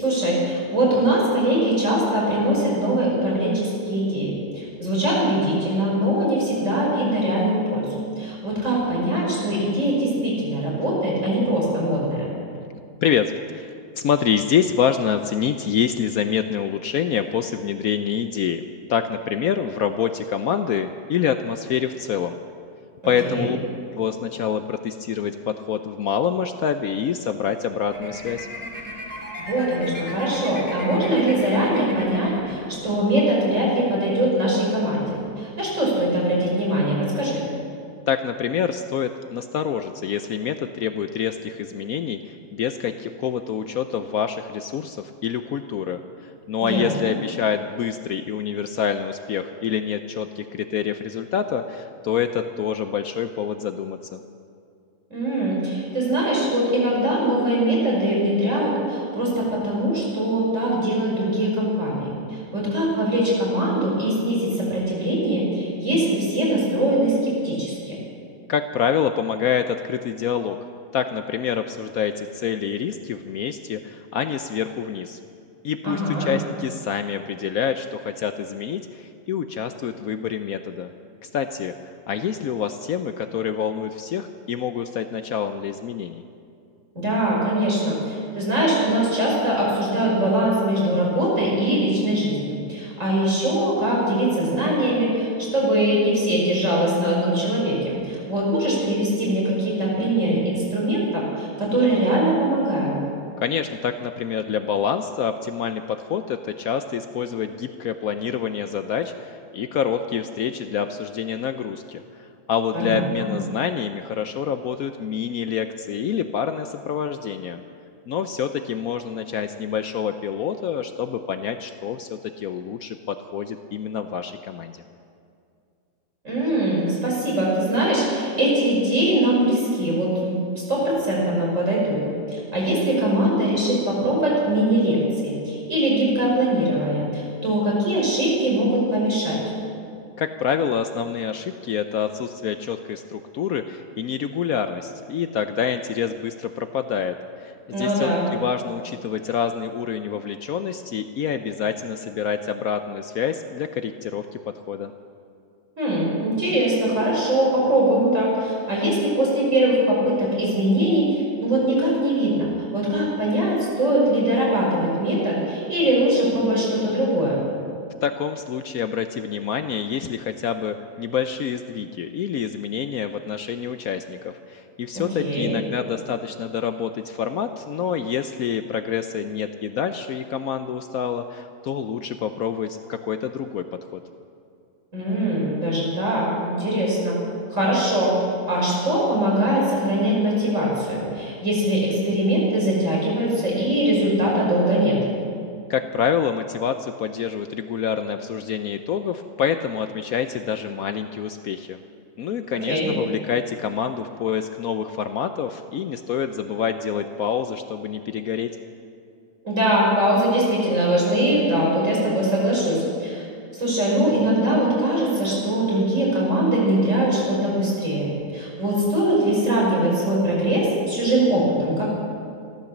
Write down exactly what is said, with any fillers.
Слушай, вот у нас коллеги часто приносят новые управленческие идеи. Звучат убедительно, но не всегда видно реальную пользу. Вот как понять, что идея действительно работает, а не просто модная? Привет. Смотри, здесь важно оценить, есть ли заметные улучшения после внедрения идеи. Так, например, в работе команды или атмосфере в целом. Поэтому лучше Окей. всего сначала протестировать подход в малом масштабе и собрать обратную связь. Вот оно что, хорошо. А можно ли заранее понять, что метод вряд ли подойдет нашей команде? На что стоит обратить внимание? Подскажи. Так, например, стоит насторожиться, если метод требует резких изменений без какого-то учета ваших ресурсов или культуры. Ну а если Ясно. обещает быстрый и универсальный успех или нет четких критериев результата, то это тоже большой повод задуматься. М, Ты знаешь, вот иногда новые методы внедряют просто потому, что так делают другие компании. Вот как вовлечь команду и снизить сопротивление, если все настроены скептически? Как правило, помогает открытый диалог. Так, например, обсуждайте цели и риски вместе, а не сверху вниз. И пусть Ага. участники сами определяют, что хотят изменить, и участвуют в выборе метода. Кстати, а есть ли у вас темы, которые волнуют всех и могут стать началом для изменений? Да, конечно. Ты знаешь, у нас часто обсуждают баланс между работой и личной жизнью. А еще как делиться знаниями, чтобы не все держалось на одном человеке. Вот можешь привести мне какие-то примеры инструментов, которые реально помогают? Конечно, так, например, для баланса оптимальный подход– это часто использовать гибкое планирование задач и короткие встречи для обсуждения нагрузки. А вот для обмена Понятно. знаниями хорошо работают мини-лекции или парное сопровождение. Но все-таки можно начать с небольшого пилота, чтобы понять, что все-таки лучше подходит именно вашей команде. М, спасибо. Ты знаешь, эти идеи нам близки. Вот сто процентов нам подойдут. А если команда решит попробовать мини-лекции или гибкое планирование, то какие ошибки могут помешать? Как правило, основные ошибки– это отсутствие четкой структуры и нерегулярность, и тогда интерес быстро пропадает. Здесь Ну да. все-таки важно учитывать разный уровень вовлеченности и обязательно собирать обратную связь для корректировки подхода. Хм, интересно, хорошо, попробуем так. А если после первых попыток изменений, ну вот никак не видно, вот как понять, стоит ли дорабатывать метод или лучше пробовать что-то другое? В таком случае обрати внимание, есть ли хотя бы небольшие сдвиги или изменения в отношении участников. И все-таки Окей. иногда достаточно доработать формат, но если прогресса нет и дальше, и команда устала, то лучше попробовать какой-то другой подход. М, даже так, интересно. Хорошо. А что помогает сохранять мотивацию, если эксперименты затягиваются и результата долго нет? Как правило, мотивацию поддерживает регулярное обсуждение итогов, поэтому отмечайте даже маленькие успехи. Ну и, конечно, Окей. вовлекайте команду в поиск новых форматов, и не стоит забывать делать паузы, чтобы не перегореть. Да, паузы действительно важны, да, тут я с тобой соглашусь. Слушай, ну иногда вот кажется, что другие команды внедряют что-то быстрее. Вот стоит ли сравнивать свой прогресс с чужим опытом? Как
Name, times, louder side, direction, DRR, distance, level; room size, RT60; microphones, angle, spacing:
voice 1, 0.0-7.9 8.2-12.2 23.2-23.5 29.5-37.4 46.6-46.9 55.1-62.1 62.5-68.0 75.8-76.3 87.0-103.0 112.7-113.3 126.2-130.4 130.7-132.0 132.3-135.0 135.2-139.4 147.7-148.2 155.8-162.5 162.7-167.4 174.9-175.5 184.9-187.1 187.5-188.1 188.5-195.0 202.5-202.9 209.4-213.2 213.5-221.8, right 1 dB, 45° right, -4 dB, 5.6 m, -22 dB
voice 2, 13.0-18.6 18.9-22.4 23.1-23.6 23.9-28.5 38.1-54.2 68.5-70.6 70.9-75.2 75.6-80.9 81.2-86.2 103.4-117.6 118.1-124.8 140.2-154.3 154.6-154.9 168.0-184.0 195.7-201.8 202.2-208.5, left 8 dB, 70° left, 9 dB, 1.0 m, -26 dB
sound 1, 27.9-33.1, equal, 5° right, 3.2 m, -37 dB
14.5 x 13.5 x 7.2 m, 2.4 s
omnidirectional pair, 1.8 m